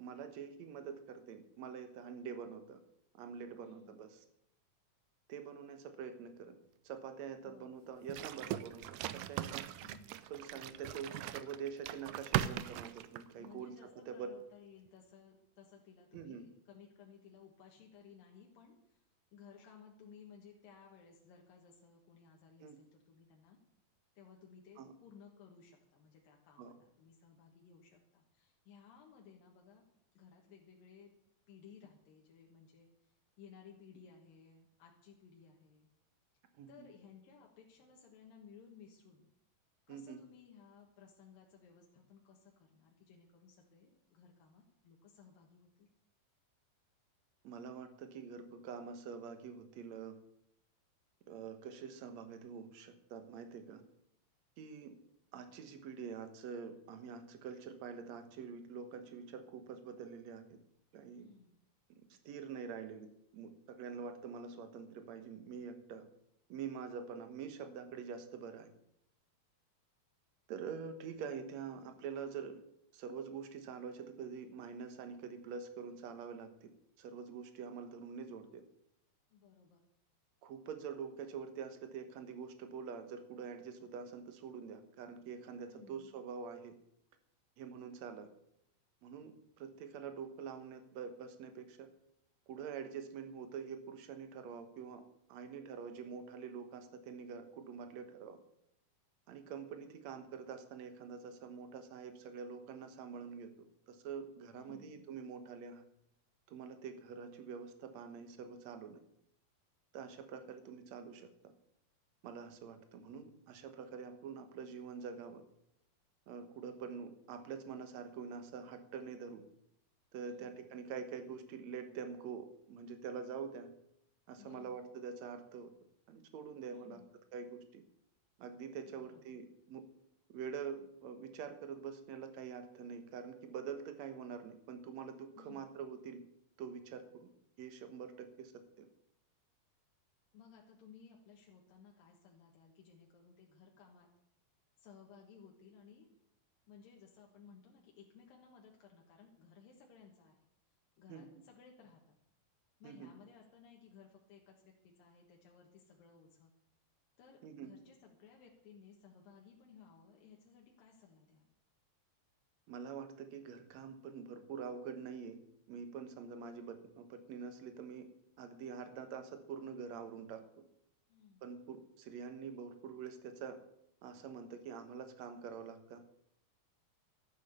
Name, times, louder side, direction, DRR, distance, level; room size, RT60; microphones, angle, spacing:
voice 1, 0.0-2.8 3.1-4.2 5.3-6.6 6.8-9.7 10.3-14.3 16.1-16.5 22.6-22.8 24.8-24.9 26.6-26.7 36.5-36.7 39.9-40.2 47.4-50.1 51.3-53.8 54.6-55.0 55.3-60.6 60.9-61.3 61.9-63.1 63.3-66.0 66.5-68.7 70.5-72.6 72.9-76.7 77.0-78.6 80.4-86.7 87.6-88.3 89.0-89.3 89.6-91.9 92.5-95.0 95.3-98.4 99.3-103.5 103.9-105.8 106.5-109.0 109.9-111.3 112.2-115.4 116.3-119.4 120.1-123.7 124.3-125.7 126.1-127.0 127.3-127.8 128.4-129.8 130.3-136.2 136.6-137.3 137.6-138.9 151.1-151.3 152.8-153.1 157.4-157.7 162.7-165.4 165.7-168.1 168.4-170.4 171.4-173.6 174.0-176.0, right 6 dB, 60° right, 8 dB, 2.2 m, -46 dB
voice 2, 3.6-4.0 7.4-7.7 9.8-10.2 13.4-19.0 19.3-23.6 24.2-29.9 30.1-31.1 31.5-32.9 33.4-35.9 36.7-39.3 39.9-45.9 61.1-61.6 79.3-79.8 85.7-86.2 99.8-99.9 104.5-105.0 120.2-120.7 124.4-124.8 126.7-127.1 128.9-129.2 135.4-135.7 140.3-144.1 144.8-146.1 146.7-150.4 151.0-152.2 152.8-156.5 157.2-161.5 171.1-171.5, left 6 dB, 75° left, -1 dB, 3.2 m, -59 dB
sound 1, 8.1-13.5, right 13 dB, 80° right, 1.8 m, -39 dB
12.5 x 9.4 x 6.8 m, 0.76 s
omnidirectional pair, 4.1 m